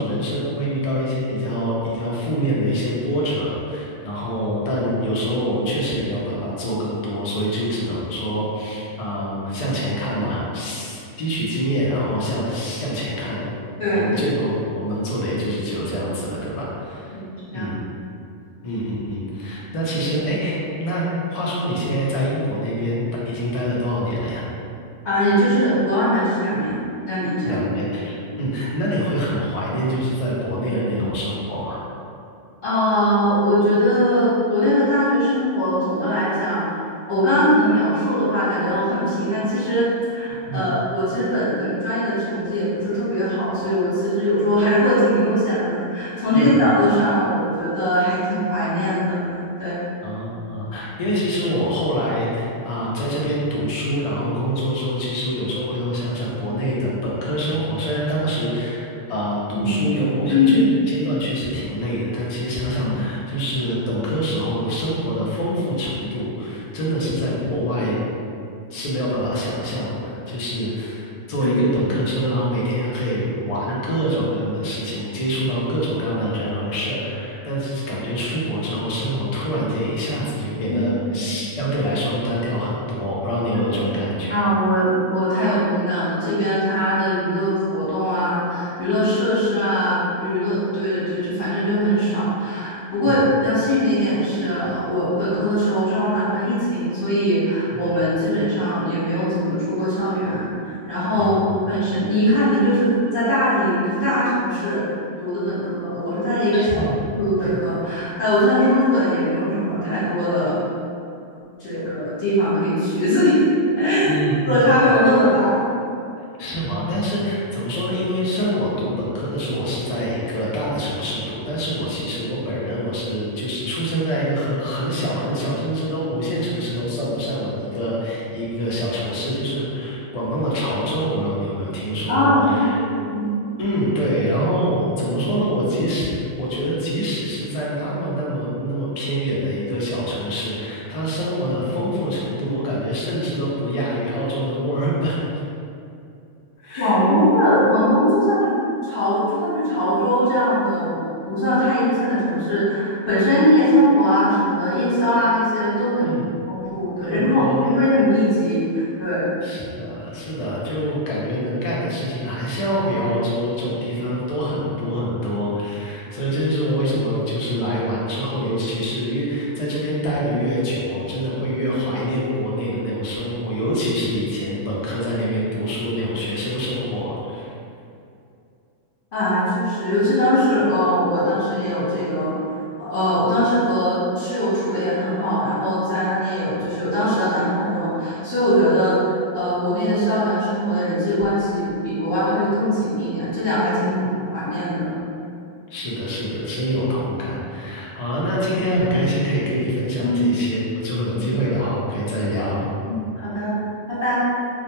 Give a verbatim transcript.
人生会遇到一些比较比较负面的一些波折，然后但有时候我们确实也要办法做更多，所以就只能说，呃，向前看嘛，吸取经验，然后向向前看，我们对。最多我们能做的也就是只有这样子了，对吧？嗯，是这样嗯。的。嗯嗯嗯，那其实哎，那话说你现在在英国那边待已经待了多少年了呀？啊，也就是国外待是两年，两年这样。两年。嗯，那你会很怀念就是在国内的那种生活吗？呃，我觉得国内的大学生活总的来讲，我刚刚可能描述的话，感觉到很平淡。其实，呃，嗯。我其实本本专业的成绩也不是特别好，所以我其实有时候还是会挺悠闲的。从这个角度上，我觉得还挺怀念的。对。啊，因为其实我后来啊，在这边读书，然后工作之后，其实有时候回头想想国内的本科生活，虽然当时啊读书那个某些阶阶段确实挺累的，但其实想想就是本科时候生活的丰富程度，真的是在国外是没有办法想象的。就是作为一个本科生，然后每天还可以玩各种各样的事情，接触到各种各样的人和事儿。但是感觉出国之后，生活突然间一下子就变得相对来说单调很多，我不知道你有没有这种感觉？啊，我我太有同感了。这边它的娱乐活动啊、娱乐设施啊、娱乐，对对对，就反正就很少。不过嗯。比较幸运的一点是，我本科的时候正好赶上疫情，所以我们基本上也没有怎么出过校园。然后我哦。本身，你一看你就是在大理，就是大城市读的本科，我是在一个小城市读的本科。哎，我想说，日本也没有什么太多的这个地方可以去，所以落差没有那么大。是吗？但是怎么说呢？因为虽然我读本科的时候我是在一个大的城市读，但是我其实我本人我是就是出生在一个很很小很小，甚至都五线城市都算不上的一个一个小城市，就是广东的潮州，我不知道你有没有听说过？啊，知道。嗯。嗯，对。然后怎么说呢？我即使我觉得即使是在那么那么那么偏远的一个小城市，它生活的丰富程度，我感觉甚至都不亚于澳洲的墨尔本。广东是广东，就算是潮，就算是潮州这样的不算太一线的城市，本身夜生活啊什么的，夜宵啊那些都很嗯，丰富，对，人口也很多。会很密集，对。是的，是的，就感觉能干的事情还是要比澳洲这种地方多很多很多。所以这就是我为什么就是来完之后，尤其是越在这边待的越久，真的会越怀念国内的那种生活，尤其是以前本科在那边读书的那种学生生活。啊，确实，尤其当时，呃，我当时也有这个，呃，我当时和室友处的也很好，然后在那里也有就是有当时的男朋友，所以我觉得，呃，国内的校园生活的人际关系比国外会更紧密一点，这点还挺怀念的。是的，是的，深有同感。好，那今天很开心可以跟你分享这些，之后有机会的话我们可以再聊。嗯，好的，拜拜。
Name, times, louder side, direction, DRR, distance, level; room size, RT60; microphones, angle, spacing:
voice 1, 0.0-13.5 13.9-17.2 17.5-17.8 18.6-24.5 27.4-31.8 40.5-40.7 46.3-46.6 50.0-68.0 68.7-84.4 93.0-93.2 97.7-97.8 101.2-101.5 106.5-107.0 114.0-114.7 116.4-132.8 133.6-145.4 146.6-147.0 156.0-156.3 157.0-157.7 159.4-177.5 195.7-202.7, equal, 75° left, -6 dB, 0.3 m, -25 dB
voice 2, 17.1-17.7 25.0-26.7 27.0-27.6 28.2-28.4 30.6-31.1 32.6-36.6 37.1-49.8 59.5-59.7 60.3-60.7 62.8-62.9 71.4-71.8 80.7-81.2 83.5-83.8 84.3-104.8 105.2-110.6 111.6-113.4 113.8-114.2 114.5-115.7 132.1-133.3 146.8-148.5 148.8-156.1 156.5-159.3 179.1-182.3 182.8-194.9 200.0-200.3 201.2-201.3 202.8-203.6 203.9-204.1, equal, 50° left, -11 dB, 1.1 m, -20 dB
2.3 x 2.1 x 2.8 m, 2.6 s
omnidirectional pair, 1.3 m